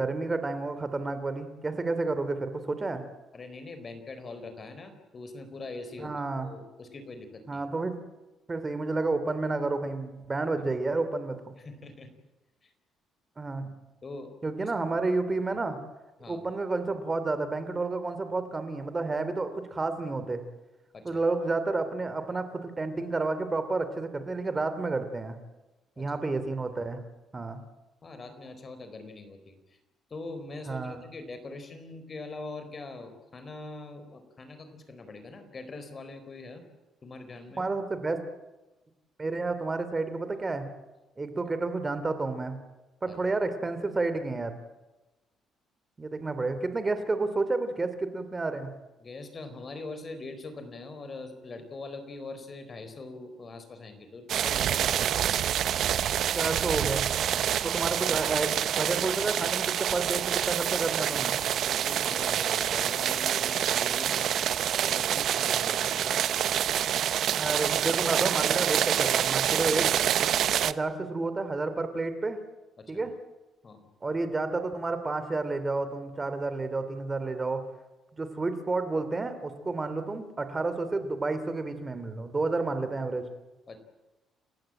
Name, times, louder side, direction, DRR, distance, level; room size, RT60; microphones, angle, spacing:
voice 1, 0.0-3.0 6.0-6.5 7.5-8.0 8.5-11.4 13.4-13.7 14.4-15.8 16.3-20.4 21.0-25.4 26.0-27.0 27.3-27.6 30.7-31.0 37.6-38.2 39.2-40.7 41.2-42.6 43.0-44.6 46.0-48.7 56.3-57.1 57.6-61.4 66.0-66.2 67.4-69.9 70.6-72.4 72.9-73.1 74.0-77.6 78.1-83.3, right 3 dB, 20° right, 10 dB, 2.8 m, -30 dB
voice 2, 3.3-7.6 10.6-10.7 11.6-12.1 12.6-12.7 14.0-14.3 16.2-16.4 20.9-21.2 26.0-26.1 28.0-29.8 30.1-36.6 37.0-37.7 43.0-43.2 49.0-55.6 57.3-57.5 61.6-64.5 64.8-66.2 72.8-73.0 73.6-73.8 83.7-83.8, left 3 dB, 30° left, 9 dB, 4.1 m, -42 dB
sound 1, 54.3-70.7, right 10 dB, 60° right, 0.8 m, -27 dB
29.5 x 15.5 x 8.9 m, 1.1 s
cardioid pair, 125°, 0 cm